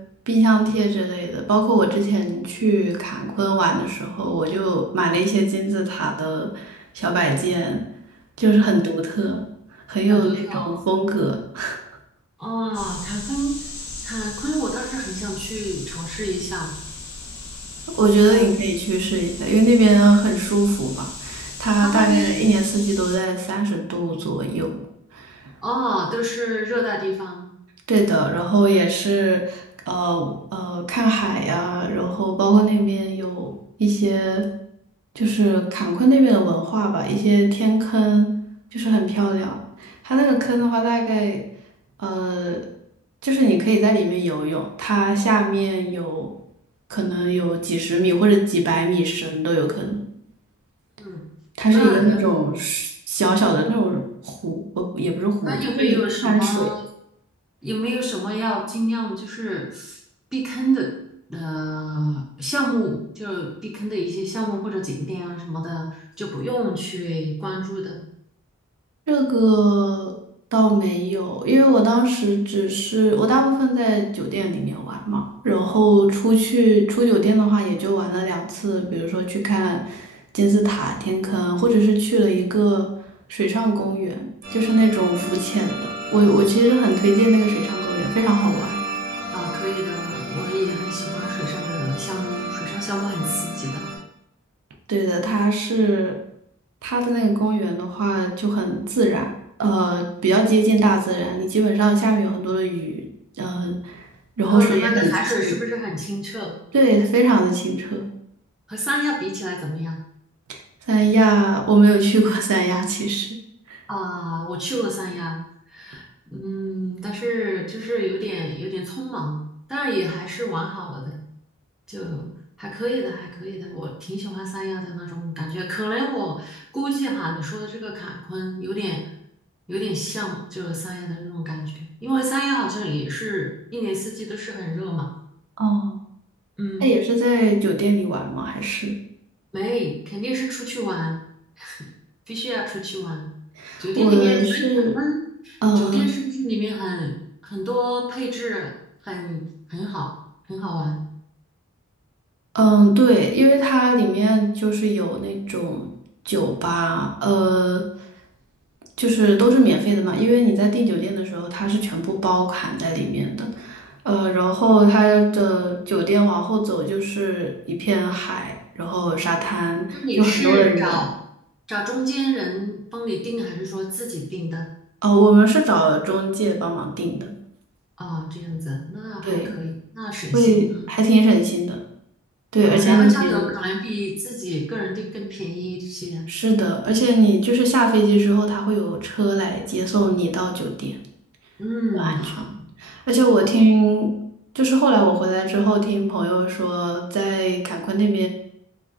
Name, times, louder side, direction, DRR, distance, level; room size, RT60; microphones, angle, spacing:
voice 1, 0.3-7.8 8.4-9.4 9.9-11.8 18.0-24.7 25.1-25.4 27.9-33.5 33.8-34.5 35.2-38.3 38.7-41.4 42.0-42.6 43.2-46.3 46.9-50.0 51.6-56.0 56.2-56.7 69.1-70.1 70.5-82.9 83.3-88.8 94.9-96.2 96.8-99.3 99.6-103.1 103.4-104.1 104.4-105.1 105.4-105.5 106.7-108.0 110.5-110.6 110.9-113.3 113.7-113.8 135.6-136.0 136.8-138.9 143.6-144.9 145.6-146.0 152.5-155.9 156.3-157.8 159.0-171.0 175.0-177.3 179.2-179.5 180.3-181.8 182.5-183.5 186.3-191.0 191.9-192.5 192.8-194.1 194.5-198.3, right 2 dB, 90° right, 4 dB, 0.5 m, -19 dB
voice 2, 10.1-10.9 12.4-13.6 14.0-16.7 18.3-18.4 21.8-22.5 25.6-27.5 51.0-51.2 51.7-52.4 55.5-56.8 57.6-60.0 60.3-60.9 61.3-68.0 89.3-93.8 104.4-106.5 108.7-110.0 113.9-115.4 115.7-119.4 119.7-121.2 121.9-122.3 122.6-129.0 129.7-135.1 136.6-136.9 139.5-141.2 141.6-141.8 142.3-143.3 143.8-144.7 144.9-147.2 147.4-148.7 149.0-149.4 149.7-150.1 150.5-151.0 170.0-171.1 171.7-174.7 178.0-180.9 182.6-186.2 191.6-192.4 193.4-193.5, right 1 dB, ahead, -4 dB, 0.5 m, -27 dB
sound 1, 12.7-23.2, left 3 dB, 70° left, 0.6 m, -36 dB
sound 2, 84.4-94.0, right 1 dB, 45° right, 0.9 m, -31 dB
2.5 x 2.4 x 3.4 m, 0.73 s
head